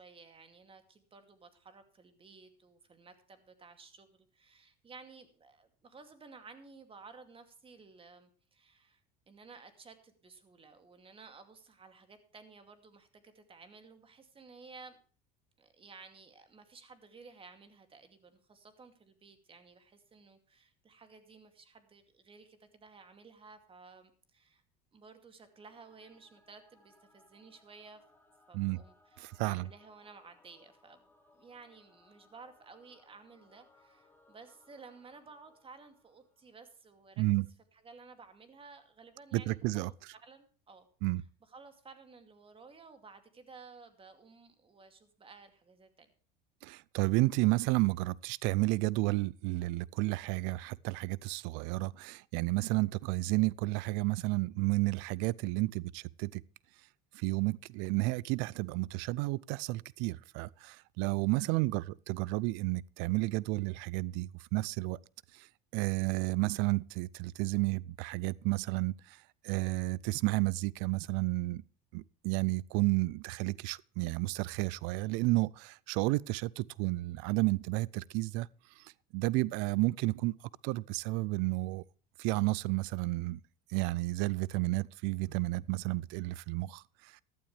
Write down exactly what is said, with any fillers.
شوية، يعني أنا أكيد برضه باتحرك في البيت وفي المكتب بتاع الشغل، يعني غصبٍ عني باعرّض نفسي ل إن أنا أتشتت بسهولة، وإن أنا أبُص على حاجات تانية برضه محتاجة تتعمل، وباحس إن هي يعني ما فيش حد غيري هيعملها تقريبًا، خاصةً في البيت، يعني باحس إنه الحاجة دي ما فيش حد غيري كده، كده هيعملها، ف برضه شكلها وهي مش مترتب بيستفزني شوية، إمم، فباقوم فعلًا. عاملاها وأنا معدية، ف يعني مش باعرف أوي أعمل ده، بس لمّا أنا باقعد فعلًا في أوضتي بس وأركّز إمم، في الحاجة اللي أنا باعملها، غالبًا يعني بتركّزي باخلّص أكتر. فعلًا آه، إمم. باخلّص فعلًا اللي ورايا، وبعد كده باقوم وأشوف بقى الحاجات التانية. طيب أنتِ مثلًا ما جرّبتيش تعملي جدول ل لكل حاجة، حتى الحاجات الصغيّرة، يعني مثلًا تقزّمي كل حاجة مثلًا من الحاجات اللي أنتِ بتشتتِك في يومِك، لإن هي أكيد هتبقى متشابهة وبتحصل كتير، فلو مثلًا جر تجرّبي إنِّك تعملي جدول للحاجات دي، وفي نفس الوقت آآ مثلًا ت تلتزمي بحاجات مثلًا آآ تسمعي مزيكا مثلًا م يعني يكون تخلّيكِ ش يعني مسترخية شوية، لإنه شعور التشتُّت وعدم انتباه التركيز ده، ده بيبقى ممكن يكون أكتر بسبب إنه في عناصر مثلًا يعني زي الفيتامينات، في فيتامينات مثلًا بتقِل في المُخ،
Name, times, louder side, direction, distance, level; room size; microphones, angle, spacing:
voice 1, 0.0-9.0 9.3-15.0 15.6-24.6 24.9-28.0 28.5-31.1 31.3-37.2 37.7-39.9 40.2-40.9 41.5-46.1, right 4 dB, 25° right, 2.5 m, -55 dB
Singing / Musical instrument, 25.5-36.8, left 2 dB, 10° left, 2.9 m, -67 dB
voice 2, 29.2-29.7 37.2-37.5 39.3-39.9 41.0-41.2 46.6-56.4 57.1-65.0 65.3-65.5 65.7-71.6 71.9-78.5 78.8-80.3 80.6-81.8 82.2-83.4 83.7-87.2, right 21 dB, 70° right, 0.5 m, -32 dB
14.5 x 12.0 x 3.3 m
supercardioid pair, 95°, 20 cm